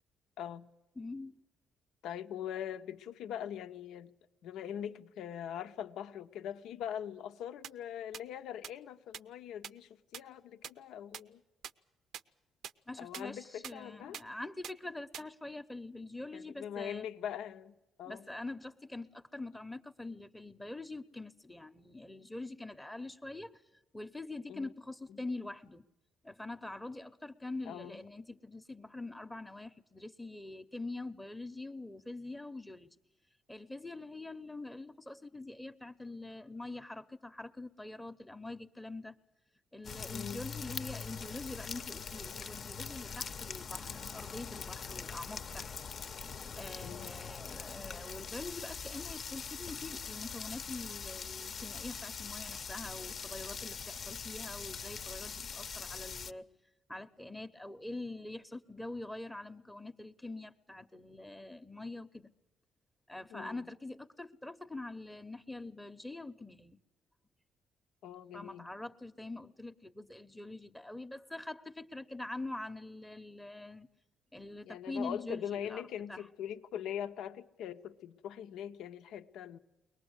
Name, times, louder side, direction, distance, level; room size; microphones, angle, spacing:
voice 1, 0.4-0.7 2.0-4.1 4.4-11.4 13.0-14.2 16.3-18.3 24.5-24.7 25.1-25.2 27.7-28.0 40.1-40.5 46.8-47.2 63.3-63.6 68.0-68.7 74.7-79.6, left 9 dB, 85° left, 0.8 m, -42 dB
voice 2, 1.0-1.4 12.9-17.1 18.0-23.6 23.9-25.8 26.2-33.0 33.5-39.1 39.7-45.8 46.6-56.5 56.9-62.3 63.1-66.8 68.3-73.9 74.3-76.3, left 2 dB, 10° left, 0.8 m, -44 dB
sound 1, 7.6-7.7 8.1-8.2 8.6-8.7 9.1-9.2 9.6-9.7 10.1-10.2 10.6-10.7 11.1-11.2 11.6-11.7 12.1-12.2 12.6-12.7 13.1-13.2 13.6-13.7 14.1-14.2 14.6-14.7 15.1-15.2, right 8 dB, 75° right, 0.7 m, -42 dB
sound 2, 39.8-56.3, left 6 dB, 55° left, 0.9 m, -42 dB
22.5 x 19.5 x 8.0 m
cardioid pair, 90°, 0 cm